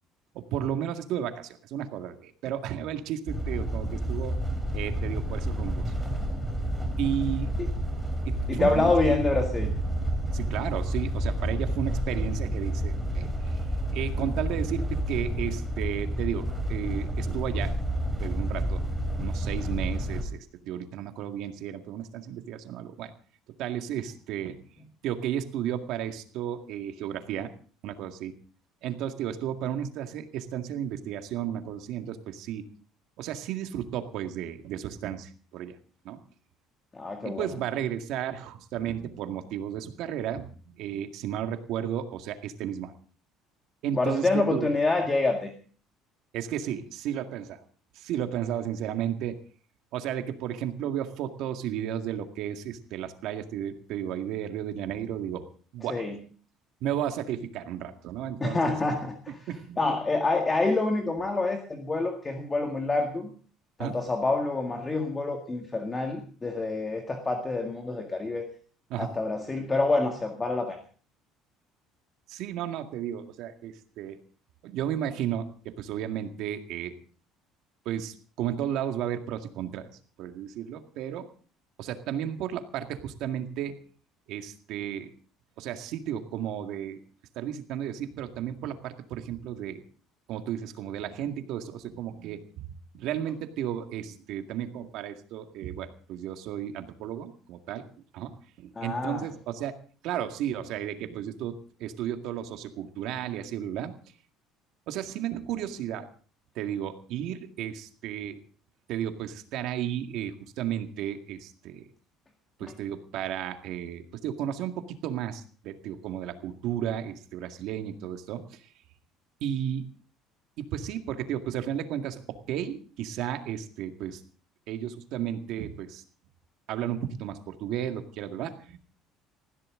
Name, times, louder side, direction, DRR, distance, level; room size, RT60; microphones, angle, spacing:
voice 1, 0.3-4.4 4.7-5.9 7.0-7.5 8.3-9.2 10.3-17.8 18.2-18.8 19.2-23.1 23.6-24.6 25.0-27.5 27.8-28.3 28.8-32.7 33.2-35.8 36.0-36.2 37.2-42.9 43.8-44.7 46.3-47.6 48.0-49.4 49.9-55.5 55.7-56.0 56.8-58.7 59.5-59.8 63.8-64.0 68.9-69.1 72.3-74.2 74.6-76.9 77.9-79.9 80.2-81.3 81.8-83.7 84.3-85.1 85.6-87.0 87.4-89.8 90.3-92.7 92.9-97.8 98.1-98.3 98.6-99.7 100.0-103.9 104.9-106.1 106.6-108.4 108.9-111.8 112.6-118.4 119.4-119.8 120.6-124.2 124.7-126.0 126.7-128.8, right 10 dB, 65° right, 6 dB, 2.0 m, -33 dB
sound 1, 3.3-20.2, right 1 dB, 5° right, 4.1 m, -30 dB
voice 2, 8.5-9.7 36.9-37.5 43.9-45.5 55.9-56.2 58.4-59.5 59.8-63.3 63.8-68.5 69.0-70.8 98.8-99.3 112.6-112.7, left 3 dB, 15° left, 4 dB, 1.9 m, -27 dB
20.5 x 15.5 x 3.8 m, 0.42 s
cardioid pair, 135°, 0 cm